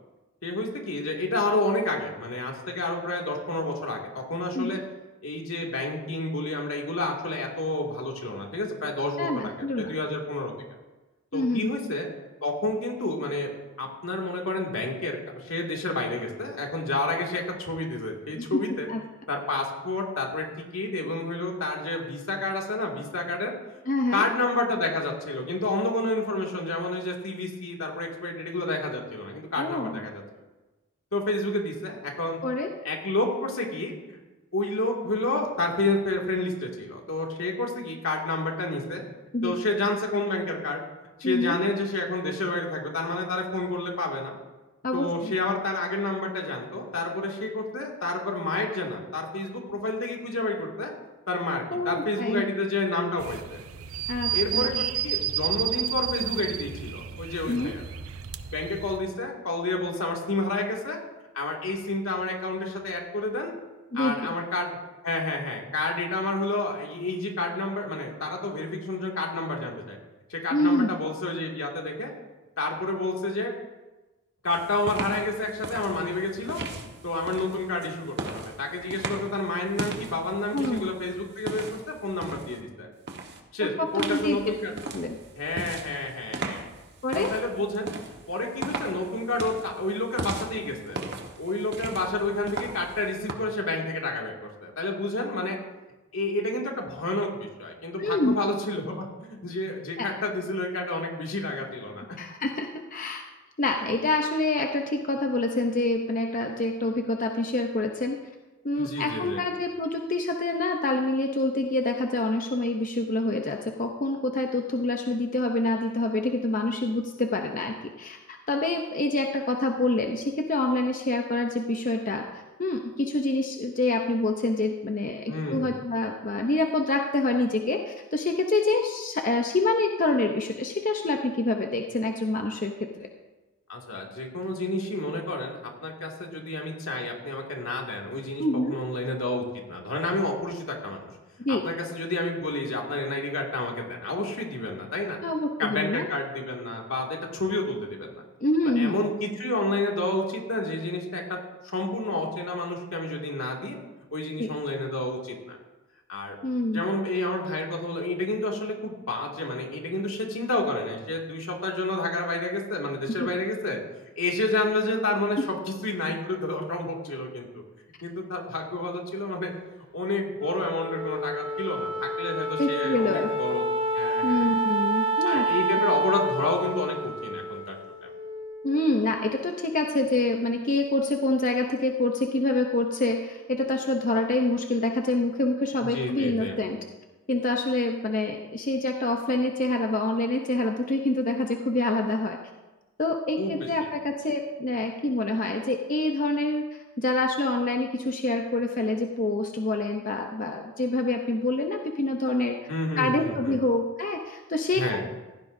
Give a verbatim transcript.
এ হইছে কি যে এটা আরো অনেক আগে। মানে আজ থেকে আরো প্রায় দশ পনেরো বছর আগে। তখন হুম। আসলে এই যে ব্যাংকিং বলি আমরা এগুলা আসলে এত ভালো ছিল না। ঠিক আছে? প্রায় দশ হ্যাঁ, বছর হ্যাঁ, আগে। ছিল প্রায় না। দুই হাজার পনেরো থেকে। তো হুম, কি হুম। হইছে তখন কিন্তু মানে আপনার মনে করেন ব্যাংকের সে দেশের বাইরে গেছে। এখন যাওয়ার আগে সে একটা ছবি দিছে। এই ছবিতে আচ্ছা। তার পাসপোর্ট, তারপরে টিকিট এবং হইলো তার যে ভিসা কার্ড আছে না? ভিসা কার্ডের হ্যাঁ, হ্যাঁ। কার্ড নাম্বারটা দেখা যাচ্ছিল। কিন্তু অন্য কোন ইনফরমেশন যেমন ওই যে সিভিসি তারপরে এক্সপায়ারি ডেট এগুলো দেখা যাচ্ছিল না। কিন্তু কার্ড নাম্বার ও! দেখা যাচ্ছিল। তো Facebook এ দিছে। এখন পরে? এক লোক করছে কি, ওই লোক হইলো তার ফ্রে ফ্রে ফ্রেন্ড লিস্টে ছিল। তো সে করছে কি কার্ড নাম্বারটা নিছে। তো জি। সে জানছে কোন ব্যাংকের কার্ড। সে হুম, হুম। জানে যে সে এখন দেশের বাইরে থাকবে। তার মানে তারে ফোন করলে পাবে না। তো অবশ্যই। সে আবার তার আগের নাম্বারটা জানতো। তারপরে সে করছে তারপর মায়ের যে নাম, তার Facebook প্রোফাইল থেকে খুঁজে বের করছে তার মার ও কি। তার Facebook তাই? আইডিতে যেয়ে নামটাও পাইছে। আচ্ছা। এরপরে করছে কি জন্মদিন তো ওর Facebook আইডিতেই ছিল। ওই যে ওই হুম। ভাইয়ার। ব্যাংকে কল দিছে। কল দিয়ে বলছে, "আমার সিম হারায় গেছে। আমার এই সিমটা আমার অ্যাকাউন্টের সাথে এড করে দেন। আর দেখি। আমার কার্ড" হ্যাঁ, হ্যাঁ, হ্যাঁ। কার্ড এটা আমার হলো এই এই যে কার্ড নাম্বার মানে তারা তো ভেরিফিকেশন এর জন্য কার্ড নাম্বার জানতে চায়। সে কার্ড হুম, হুম। নাম্বারটা বলছে ওই যে ইয়াতে দেখে। তারপরে বলছে যে, "কার্ডটাও আমার হারায় গেছে একসাথে। আমার মানিব্যাগে ছিল। তো আমার নতুন কার্ড ইস্যু করতে হবে।" তাকে জিজ্ঞেস করছে তার মায়ের নাম কি, বাবার নাম কি হুম। সেগুলো Facebook থেকে বের করছে, ফোন নাম্বার দিয়ে দিছে। ও শেষ। সব তথ্য করতেছে দিয়ে নতুন কার্ড ফেলছিলেন। হ্যাঁ, হ্যাঁ, হ্যাঁ, হ্যাঁ। পরে? এখন তাহলে বোঝেন, পরে কি হইছে নতুন কার্ড ওর কা ওই লোকের বাসাতেই গেছে। ওই লোকের বাসার ওইখান থেকে কার্ডটা রিসিভ করে সে ব্যাংক থেকে টাকা বের করছে। তাইলে বুঝেন মানে এ এটা কিন্তু একটা ভয়ানক বিষয়। কিন্তু ভাগ্য হুম। ভালো ছিল যে, যে হ্যাঁ। কার্ডটা দিছিল ওই কার্ডে অনেক বেশি টাকা ছিল না। না, এটা আসলে একটা ঠিক কথা বলেছেন যে, মানে একটা যে একটা অভিজ্ঞতা আপনি শেয়ার করেছেন। উম জি, জি, জি। এখনকার যে প্রযুক্তির সাথে না তাল মিলিয়ে চলতে গিয়ে দেখা যায় অনেক সময় এই বিষয়গুলো হয়ে যাচ্ছে। কখন কোথায় তথ্যগুলো আসলে দিতে হবে না দিতে হবে এটা কিন্তু মানুষই বুঝতে পারে না আরকি। তবে এই যে একটা কথা বললেন, সেক্ষেত্রে অনলাইনে শেয়ার করার যে বিষয়টা, হুম? কিছু জিনিস যে আপনি বলছেন যে মানে একটু হুম, হয়তোবা বা নিরাপদ রাখতে হয় নিজেকে। তো সেক্ষেত্রে যে সা আ সীমা নির্ধারণের বিষয়টা, সেটা আসলে আপনি কিভাবে দেখছেন একজন মানুষের ক্ষেত্রে? আচ্ছা যেকোনো জিনিসই মনে করেন আপনার কাছে যদি আমি চাই আপনি আমাকে না দেন, ওই জিনিস হুম, হুম। কখনো অনলাইনে দেওয়া উচিত না। ধরেন আমি অপরিচিত একটা মানুষ। জি। আপনার কাছে যদি আমি বলি যে আপনার এন আই ডি কার্ডটা আমাকে দেন, অবশ্যই দিবেন না, তাই না? কা অবশ্যই দিবে না। ব্যাংকের কার্ড দিবেন না বা একটা ছবিও তুলতে দিবেন না। হুম, তো হুম। এমন কিছুই অনলাইনে দেওয়া উচিত না যে জিনিসটা একটা সম্পূর্ণ অচেনা মানুষকে আমি যদি না দিই, ওই জিনিস জি। অনলাইনে দেওয়া উচিত না। আর হুম। যেমন এই আমার ভাইয়ের কথা বললাম, এটা কিন্তু আসলে খুব বাজে মানে এটা কিন্তু সে চিন্তাও করে নাই। সে দুই সপ্তাহের জন্য ঢাকার বাইরে গেছে মানে জি। দেশের বাইরে গেছে। এসে জানলো যে তার মানে সবকিছুই নাই করে দেওয়া সম্ভব ছিল কিন্তু। কিন্তু তার ভাগ্য ভালো ছিল মানে অনেক বড় অ্যামাউন্ট এর কোন টাকা ছিল না। থাকলে হয়তো সে বেঁচে গেল। অনেক বড় হ্যাঁ, হ্যাঁ, হুম, হ্যাঁ। না আর এই টাইপের অপরাধ ধরাও কিন্তু অনেক কঠিন এখনকার যুগে। হুম, না এটা তো ঠিক আছে যে মানে কে করছে, কোন জায়গা থেকে করছে, কিভাবে করছে এটা তো আসলে ধরাটাই মুশকিল। দেখা যায় মুখে, মুখে সবাই জি, খুবই জি, জি। ইনোসেন্ট। কিন্তু আসলে মানে সেই যে একটা অফলাইন এর চেহারা বা অনলাইন এর চেহারা দুটোই কিন্তু দেখা যায় খুবই আলাদা হয়। তো এই খুব ক্ষেত্রে বেশি। আপনার কাছে অ্যা কি মনে হয় যে এই ধরনের যারা আসলে অনলাইনে কিছু শেয়ার করে ফেলে যে পোস্ট বলেন বা, বা যেভাবে আপনি বললেন না বিভিন্ন ধরনের হুম, হুম, কার্ডের হুম, ছবি হুম। হোক, হ্যাঁ? তো সেই হ্যাঁ।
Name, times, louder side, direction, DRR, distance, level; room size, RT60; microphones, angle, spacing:
voice 1, 0.4-4.8 5.2-10.5 11.3-12.1 12.4-13.5 13.8-18.9 19.3-23.5 24.1-30.2 31.1-32.4 32.8-34.2 34.5-39.0 39.4-40.8 41.2-44.4 44.9-50.9 51.3-53.6 54.3-57.8 58.5-61.0 61.3-63.5 63.9-64.7 65.0-70.0 70.3-72.1 72.6-73.5 74.4-76.6 77.0-82.9 83.5-84.7 85.4-86.6 87.1-87.9 88.3-91.0 91.4-95.6 96.1-102.1 108.8-109.4 125.3-125.7 133.7-141.1 141.5-145.2 145.6-148.2 148.8-151.4 151.7-153.8 154.1-155.6 156.1-156.4 156.7-163.8 164.2-167.6 168.0-169.5 169.9-173.6 173.9-174.5 175.2-178.1 185.9-186.6 193.4-193.7 202.7-203.6 204.8-205.0, left 2 dB, 80° left, 0 dB, 2.4 m, -30 dB
voice 2, 9.2-9.9 11.3-11.7 18.4-18.6 18.9-19.0 23.9-24.2 29.6-30.0 32.4-32.7 39.3-39.5 41.2-41.6 44.8-45.3 51.7-52.4 54.1-54.8 57.5-57.7 63.9-64.1 70.5-70.9 80.5-80.9 83.8-84.4 84.9-85.2 87.0-87.3 98.0-98.4 100.0-100.1 102.2-103.2 103.6-108.2 108.6-125.2 125.5-132.7 138.4-138.8 141.4-141.6 145.2-146.1 148.4-149.0 154.4-154.5 156.4-156.8 163.2-163.3 172.6-173.3 174.2-175.5 178.6-186.8 187.3-192.4 193.0-196.6 197.0-202.6 203.0-205.0, left 2 dB, 40° left, 3 dB, 0.7 m, -26 dB
sound 1, 53.2-59.0, right 10 dB, 90° right, 0.7 m, -31 dB
sound 2, 74.5-82.6 83.1-83.4 84.0-93.3, right 2 dB, 50° right, 1.4 m, -38 dB
Wind instrument woodwind instrument, 170.4-179.0, right 1 dB, 25° right, 1.9 m, -28 dB
16.5 x 15.0 x 2.7 m, 1.1 s
head